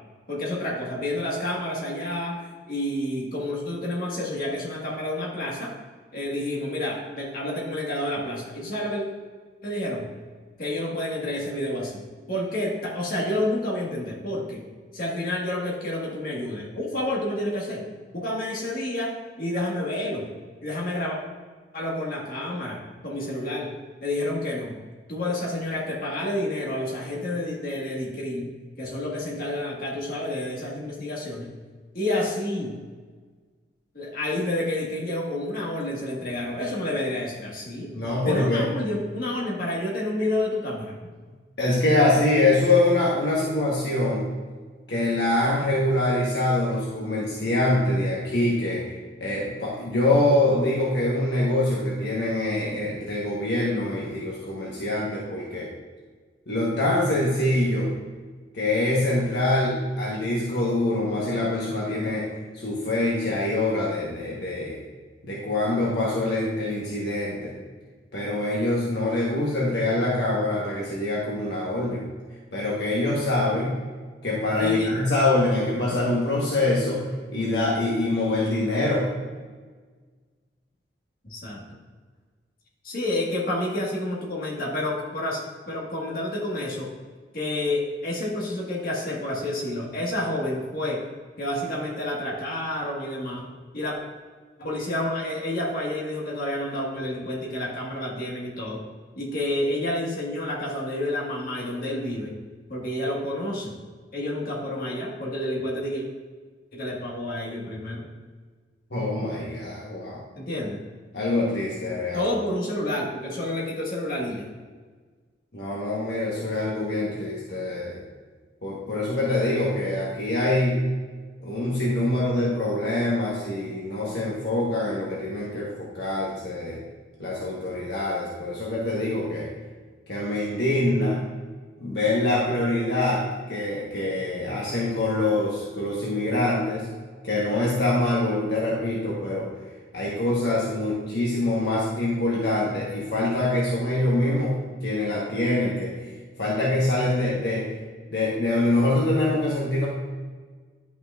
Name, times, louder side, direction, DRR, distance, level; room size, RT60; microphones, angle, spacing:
voice 1, 0.3-5.7 6.1-9.0 9.6-10.1 10.6-12.0 12.3-14.6 14.9-17.8 18.1-20.2 20.6-21.2 21.7-23.7 24.0-24.8 25.1-28.5 28.8-31.5 31.9-32.7 33.9-37.9 38.2-40.9 74.6-75.1 75.7-76.0 81.2-81.6 82.8-86.9 87.3-91.0 91.4-93.5 93.7-94.0 94.6-98.8 99.1-102.4 102.7-103.8 104.1-106.0 106.7-108.0 110.4-110.8 112.1-114.5, left 1 dB, 50° left, -4 dB, 1.7 m, -29 dB
voice 2, 37.9-38.6 41.6-44.3 44.9-48.8 49.2-55.7 56.5-57.9 58.5-62.3 62.5-64.8 65.2-67.5 68.1-72.0 72.5-73.8 74.2-79.1 108.9-110.2 111.1-112.2 115.5-118.0 118.6-120.8 121.4-126.8 127.2-129.5 130.1-131.2 131.8-133.2 133.5-136.9 137.2-139.5 139.9-145.9 146.4-147.7 148.1-149.9, left 2 dB, 70° left, -5 dB, 1.3 m, -24 dB
11.0 x 5.8 x 2.5 m, 1.5 s
head